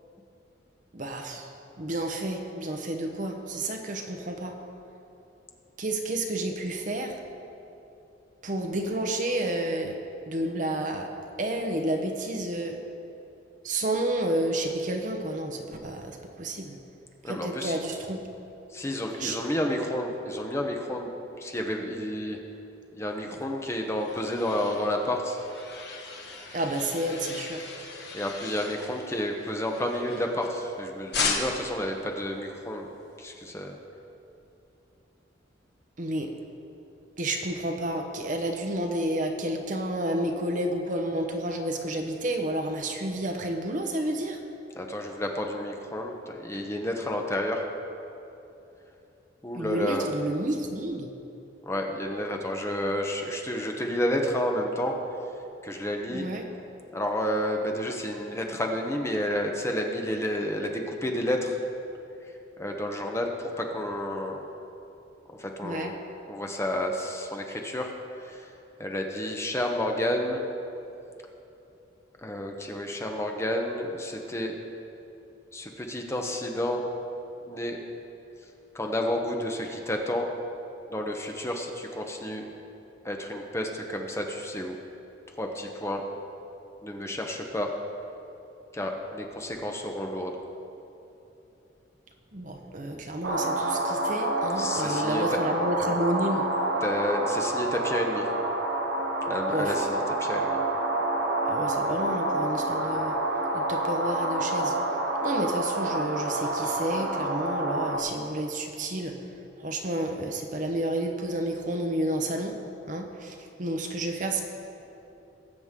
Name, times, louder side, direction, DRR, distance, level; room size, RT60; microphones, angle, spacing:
voice 1, 0.9-1.5 1.8-4.6 5.8-7.2 8.4-10.0 10.3-11.1 11.4-12.8 13.6-16.8 17.3-18.2 19.2-19.4 26.5-27.6 36.0-36.3 37.2-44.4 49.5-51.1 56.1-56.5 65.6-65.9 92.3-96.4 99.5-99.9 101.4-103.1 103.5-104.8 105.2-109.1 109.6-112.5 112.9-114.4, right 1 dB, 45° right, 3 dB, 1.0 m, -30 dB
voice 2, 17.2-17.8 18.7-21.1 21.4-22.4 22.9-25.4 28.1-32.9 33.2-33.8 44.7-47.7 49.4-50.1 51.6-55.0 55.6-56.3 56.9-61.6 62.6-64.4 65.4-68.5 68.8-70.4 72.2-74.6 75.5-76.8 77.5-77.8 78.7-80.3 80.9-82.4 83.0-84.8 85.4-86.0 86.8-87.7 88.7-90.4 94.6-95.4 96.8-98.3 99.3-100.6, left 1 dB, 15° left, 2 dB, 0.8 m, -30 dB
sound 1, 23.4-30.7 31.1-31.8, left 4 dB, 65° left, 1.5 m, -36 dB
sound 2, 93.2-108.0, right 2 dB, 75° right, 1.1 m, -28 dB
19.0 x 8.0 x 3.7 m, 2.9 s
head